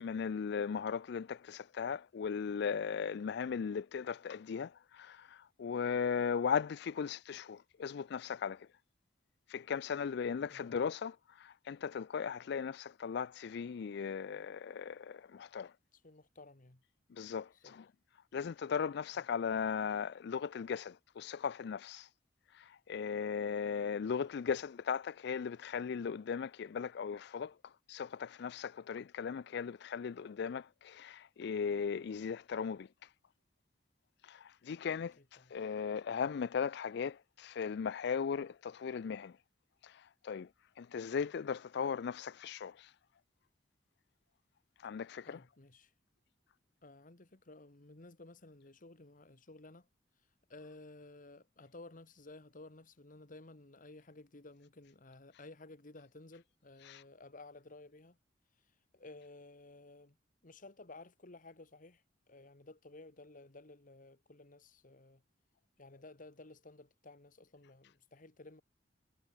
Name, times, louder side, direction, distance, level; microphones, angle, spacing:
voice 1, 0.0-8.7 9.5-15.7 17.1-17.8 18.3-22.1 22.5-32.9 34.2-39.4 39.8-40.5 40.8-42.9 44.8-45.4 56.9-57.0, left 6 dB, 65° left, 0.4 m, -37 dB
voice 2, 10.5-10.8 15.9-16.8 17.6-17.7 35.2-35.5 45.3-45.9 46.8-49.9 50.5-58.2 58.9-60.2 60.4-65.2 65.8-68.6, left 2 dB, 45° left, 1.6 m, -55 dB
head